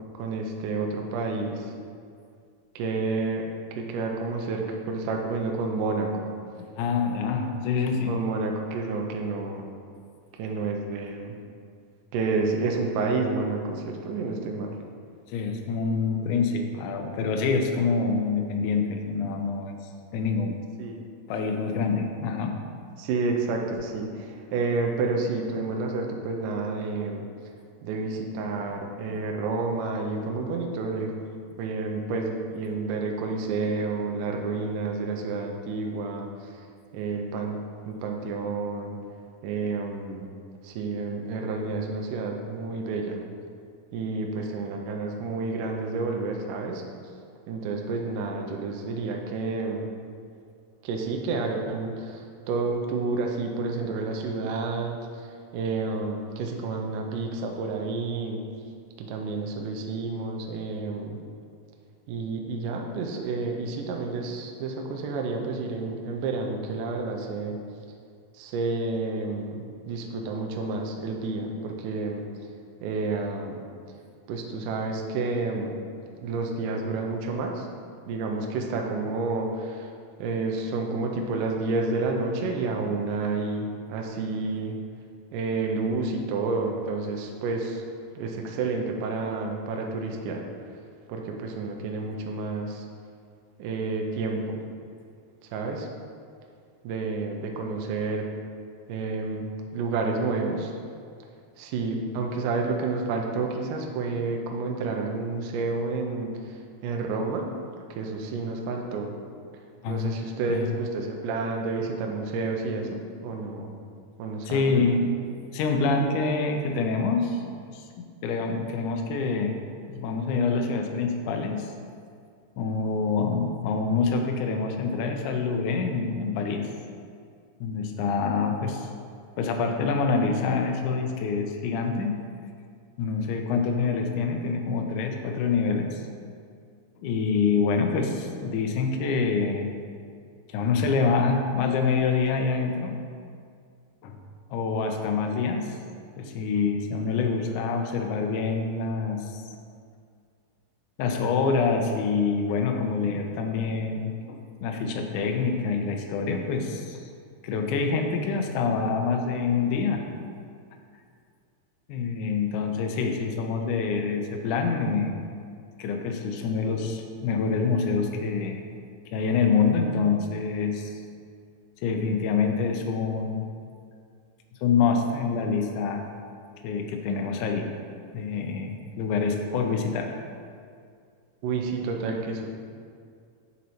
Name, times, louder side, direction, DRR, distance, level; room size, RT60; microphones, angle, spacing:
voice 1, 0.1-1.7 2.8-3.5 3.8-6.1 8.1-9.6 10.4-11.4 12.1-14.8 20.8-21.0 23.0-27.2 27.8-31.1 31.6-36.3 36.9-37.6 37.9-39.0 39.4-40.3 40.6-43.2 43.9-46.8 47.5-49.9 50.8-55.0 55.5-58.4 59.0-61.2 62.1-67.6 68.4-69.6 69.9-72.3 72.8-73.6 74.3-75.8 76.2-77.7 78.1-79.9 80.2-84.8 85.3-87.8 88.2-90.4 91.1-92.9 93.6-94.6 95.5-95.9 96.8-98.3 98.9-99.5 99.7-100.7 101.6-106.3 106.8-107.5 108.0-109.1 109.9-113.8 114.2-114.9 181.4-182.5, right 3 dB, 80° right, 1 dB, 2.0 m, -30 dB
voice 2, 6.5-8.1 15.3-19.8 20.1-20.6 21.3-22.6 29.1-29.2 109.8-110.7 114.5-115.1 115.5-117.4 117.7-119.6 119.9-121.7 122.6-126.7 127.6-128.9 129.4-132.2 133.0-136.0 137.0-139.7 140.5-143.0 144.0-144.2 144.5-145.7 146.2-149.4 151.0-157.0 157.4-160.0 161.9-165.2 165.8-168.6 169.1-170.9 171.8-173.5 174.6-176.1 176.6-177.7 178.1-180.1, left 5 dB, 80° left, 3 dB, 1.8 m, -26 dB
6.2 x 4.1 x 4.3 m, 2.2 s
omnidirectional pair, 4.1 m